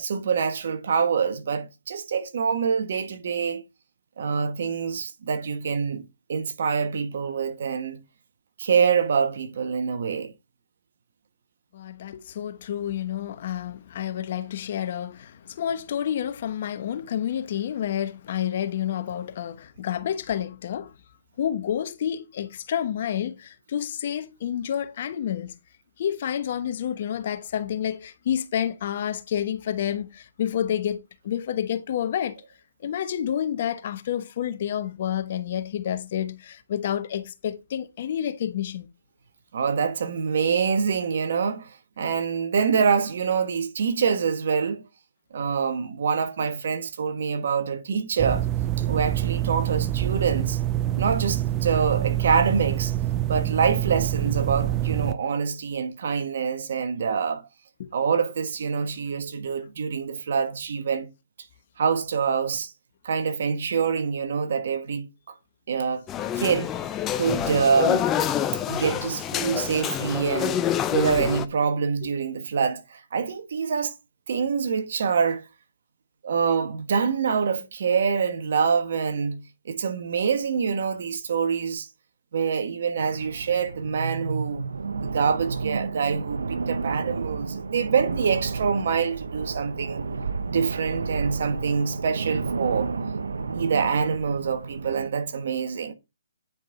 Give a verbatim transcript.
supernatural powers, but just takes normal day to day things that you can inspire people with and care about people in a way. Wow, that's so true. You know, um, I would like to share a small story, you know, from my own community where I read, you know, about a garbage collector who goes the extra mile to save injured animals. He finds on his route, you know, that's something like he spent hours caring for them before they get before they get to a vet. Imagine doing that after a full day of work, and yet he does it without expecting any recognition. Oh, that's amazing, you know. And then there are, you know, these teachers as well. Um, one of my friends told me about a teacher who actually taught her students not just uh, academics, but life lessons about, you know, honesty and kindness and uh, all of this, you know, she used to do during the floods. She went house to house, kind of ensuring, you know, that every uh, kid could uh, get to school safely and if there were any problems during the floods. I think these are things which are uh, done out of care and love, and it's amazing, you know, these stories where even as you shared, the man who the garbage ga- guy who picked up animals, they went the extra mile to do something different and something special for either animals or people, and that's amazing.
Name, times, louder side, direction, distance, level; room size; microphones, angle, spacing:
voice 1, 0.0-3.6 4.2-6.0 6.3-8.0 8.6-10.3 39.5-44.8 45.3-48.5 48.8-50.6 51.0-52.9 53.3-57.4 57.9-61.1 61.8-62.7 63.0-65.1 65.7-66.0 66.4-66.7 67.1-68.1 68.7-73.9 74.3-75.4 76.2-81.9 82.3-84.7 85.0-90.1 90.5-92.9 93.5-95.9, right 6 dB, 60° right, 1.3 m, -25 dB
voice 2, 11.7-20.9 21.4-25.5 26.0-32.4 32.8-38.9 57.1-57.2 57.8-57.9 72.0-72.1, left 10 dB, 50° left, 1.0 m, -29 dB
sound 1, 48.2-55.1, right 13 dB, 20° right, 0.4 m, -26 dB
sound 2, 66.1-71.5, left 10 dB, 15° left, 0.6 m, -27 dB
sound 3, 83.0-95.1, right 4 dB, 75° right, 0.9 m, -31 dB
9.8 x 5.2 x 3.8 m
hypercardioid pair, 140°, 0 cm